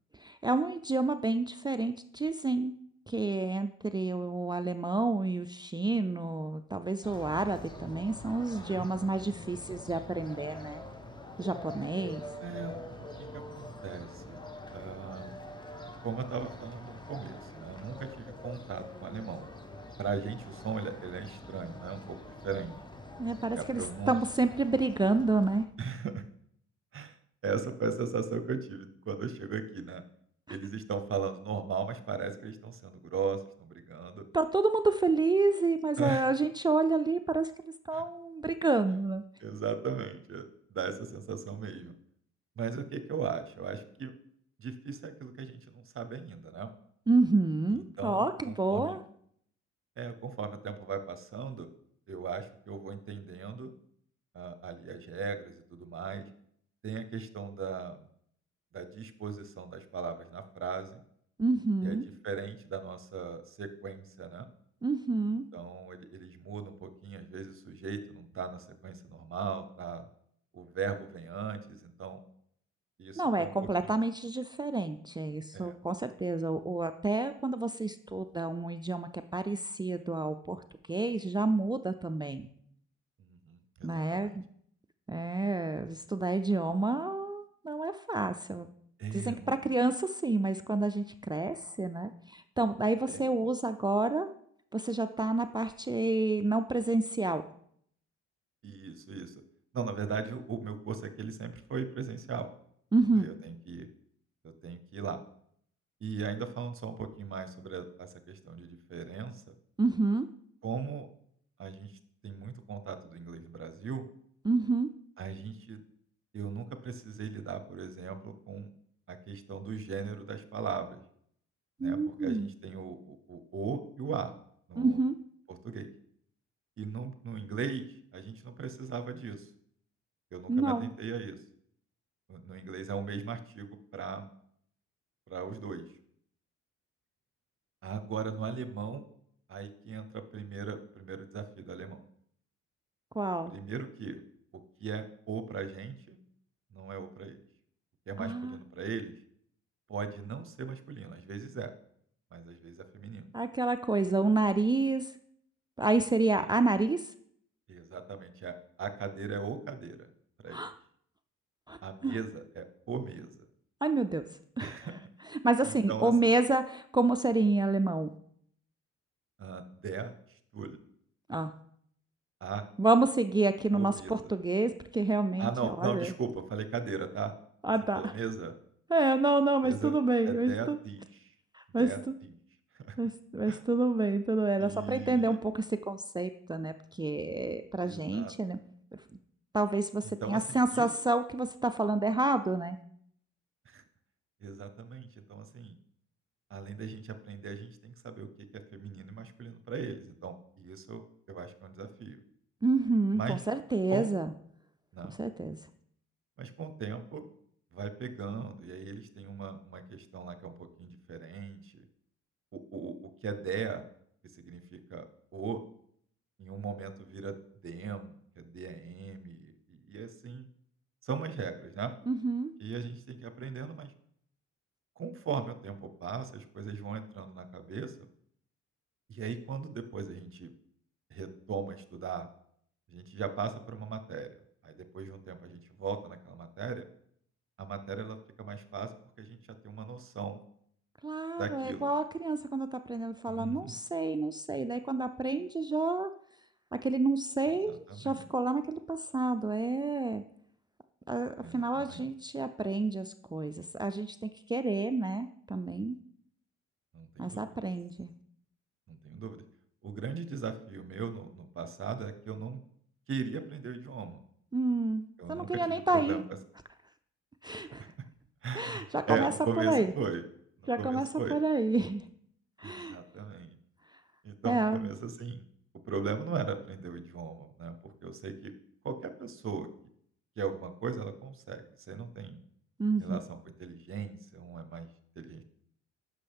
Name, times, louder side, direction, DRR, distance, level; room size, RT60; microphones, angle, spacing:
voice 1, 0.2-2.7 3.1-10.8 11.4-12.2 23.2-25.7 30.5-30.6 34.3-37.5 37.9-39.2 47.1-49.0 61.4-62.0 64.8-65.5 73.2-80.6 80.9-82.5 83.8-84.4 85.1-88.7 89.1-94.3 94.7-97.4 102.9-103.3 109.8-110.3 114.4-114.9 121.8-122.5 124.8-125.2 130.5-130.9 143.2-143.5 148.2-148.6 153.3-155.1 155.8-157.1 160.5-160.7 161.7-162.2 163.8-164.2 164.6-164.9 165.3-168.1 171.3-171.5 172.8-176.1 177.6-178.1 178.9-180.8 181.5-181.9 183.0-188.6 189.5-192.8 202.6-204.3 205.1-205.6 222.1-222.5 241.0-246.1 246.7-250.2 251.1-256.0 257.2-258.1 264.5-266.2 267.4-267.9 268.5-269.9 270.7-272.0 272.6-273.0 274.4-274.9 282.8-283.2, right 3 dB, 15° right, 9 dB, 0.3 m, -29 dB
sound 1, 7.0-25.7, left 1 dB, 15° left, 0.8 m, -45 dB
voice 2, 8.6-8.9 12.4-12.8 13.6-14.4 14.7-15.3 16.0-19.5 20.0-22.8 23.5-24.2 25.8-26.2 26.9-27.2 27.4-30.0 30.5-34.3 36.0-36.2 37.9-38.0 39.4-41.9 42.6-44.1 44.6-46.7 47.7-49.0 50.0-51.7 52.1-53.7 54.3-56.3 56.8-58.1 58.7-61.0 61.8-62.0 62.2-64.5 65.5-70.1 70.5-72.2 73.0-73.5 73.8-73.9 75.5-75.8 83.2-84.4 89.0-89.6 93.1-93.2 98.6-99.3 99.7-102.5 103.2-103.9 104.4-105.2 106.0-109.4 110.6-111.1 111.6-111.9 112.2-114.1 115.2-115.8 116.3-118.7 119.1-121.0 121.8-124.3 124.7-125.0 125.5-125.9 126.8-129.5 130.3-131.4 132.3-134.3 135.3-135.9 137.8-139.0 139.5-142.0 143.5-144.2 144.8-146.2 146.7-147.4 148.1-149.1 149.9-151.7 152.3-153.3 157.7-160.1 160.4-160.6 161.8-163.5 164.6-164.9 165.6-166.3 169.4-170.1 170.5-170.8 172.4-172.6 173.7-174.3 175.4-177.3 177.9-178.5 179.6-179.9 180.3-181.3 181.7-182.0 182.7-183.0 183.5-183.6 184.6-185.4 187.8-188.3 190.0-190.9 193.7-193.8 194.4-195.8 196.5-198.3 198.5-202.2 203.1-203.4 203.9-204.1 204.9-205.1 206.4-207.3 207.7-211.8 212.5-213.0 213.2-213.9 214.4-215.0 215.3-215.6 216.4-217.4 217.6-220.5 221.0-221.9 222.6-223.9 225.0-228.1 229.1-230.5 231.1-232.3 232.9-234.4 234.6-236.8 237.6-238.9 239.2-239.4 239.6-240.4 241.4-241.9 243.3-243.8 247.5-248.2 251.4-252.0 256.9-257.4 258.9-259.4 259.8-262.6 263.1-264.2 265.2-266.2 267.5-267.9 268.4-270.2 270.6-271.4 272.6-273.6 274.2-275.4 275.9-277.8 278.0-278.5 278.8-279.7 280.4-282.4 283.0-284.9 285.2-285.4, right 6 dB, 45° right, 11 dB, 0.8 m, -38 dB
10.0 x 6.3 x 3.5 m, 0.65 s
cardioid pair, 90°, 30 cm